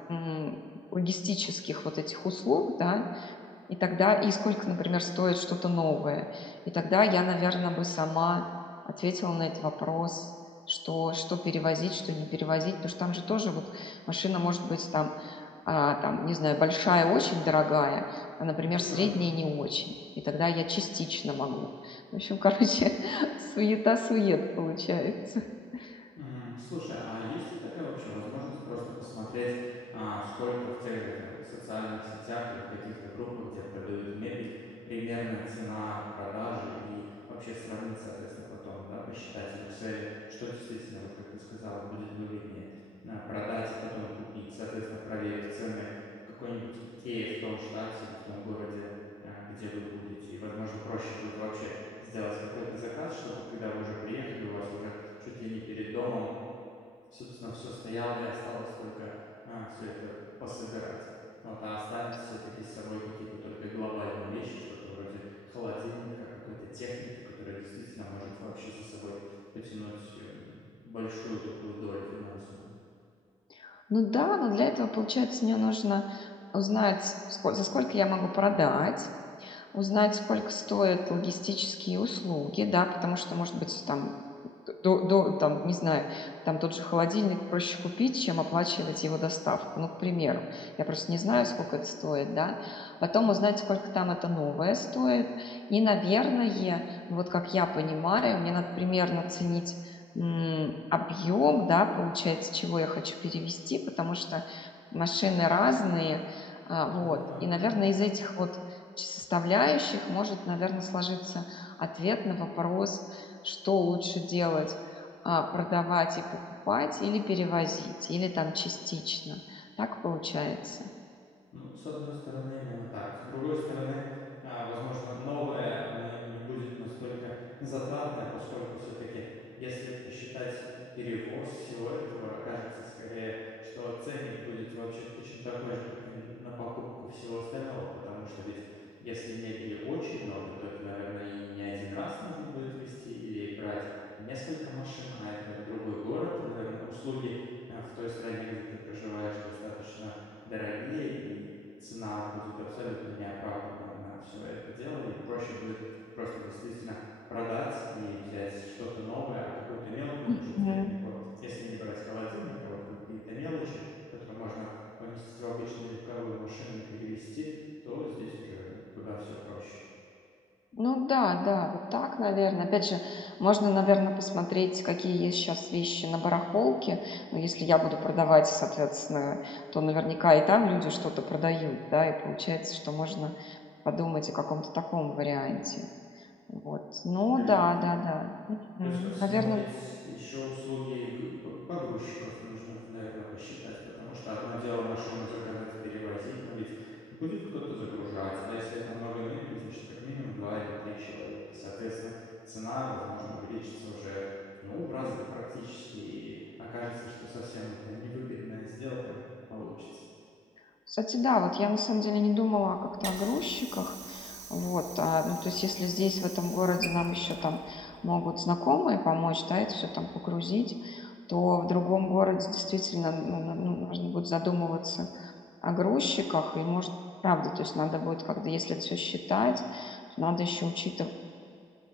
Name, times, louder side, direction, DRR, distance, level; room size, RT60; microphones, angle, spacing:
voice 1, 0.1-0.6 0.9-3.4 3.7-8.5 8.9-10.3 10.7-25.5 25.7-26.1 73.6-79.1 79.4-84.1 84.7-116.4 116.7-120.9 160.3-161.0 170.7-183.6 183.9-185.9 186.5-189.6 210.9-225.3 225.6-226.9 227.2-231.1, left 4 dB, 45° left, 8 dB, 0.6 m, -29 dB
voice 2, 18.5-19.2 26.2-46.0 46.4-48.9 49.2-54.9 55.2-56.3 57.1-59.1 59.4-60.1 60.4-61.0 61.4-72.7 107.0-107.8 121.5-124.1 124.4-143.8 144.2-151.5 151.8-155.8 156.1-157.0 157.3-161.1 161.4-164.7 165.0-169.8 187.3-187.6 188.8-204.3 204.6-209.2 209.5-210.0, left 2 dB, 85° left, -9 dB, 1.7 m, -39 dB
Water / Sink (filling or washing), 212.5-218.5, right 5 dB, 75° right, 0.8 m, -44 dB
15.5 x 6.0 x 3.6 m, 2.4 s
cardioid pair, 80°, 12 cm